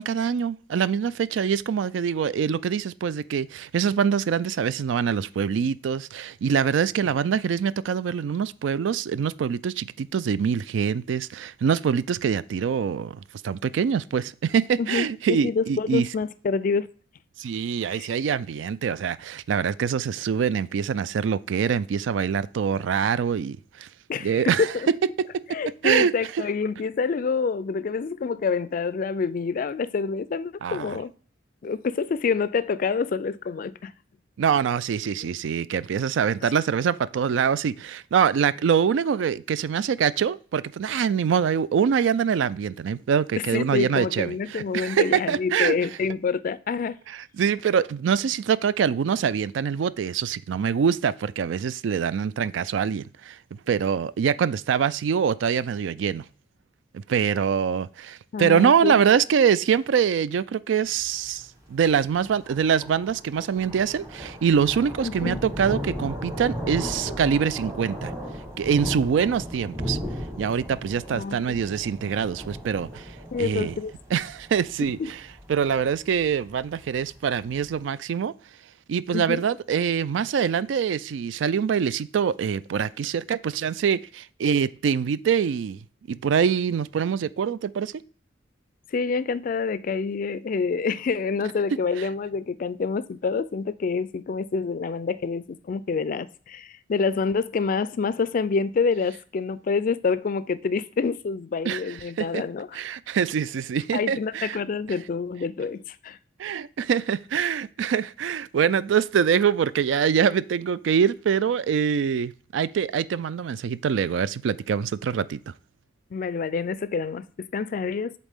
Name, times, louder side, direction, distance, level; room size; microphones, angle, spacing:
voice 1, 0.0-16.1 17.4-23.9 24.2-24.7 25.8-26.1 30.6-31.0 34.4-45.8 47.1-56.3 56.9-68.1 68.6-70.0 70.4-73.7 74.1-75.2 75.5-78.3 78.9-85.8 86.1-87.9 92.0-92.1 101.6-102.4 102.7-104.6 106.4-115.5, right 7 dB, 85° right, 0.3 m, -24 dB
voice 2, 14.8-16.9 17.9-18.1 24.1-24.9 25.5-31.1 31.6-33.9 35.2-35.3 36.4-36.5 43.5-47.0 58.3-58.9 65.0-65.4 71.1-71.6 73.3-73.9 79.1-79.4 88.9-102.7 103.9-106.2 116.1-118.1, left 5 dB, 50° left, 0.3 m, -27 dB
Thunder, 60.9-77.8, equal, 15° right, 1.1 m, -36 dB
7.4 x 4.0 x 3.5 m
head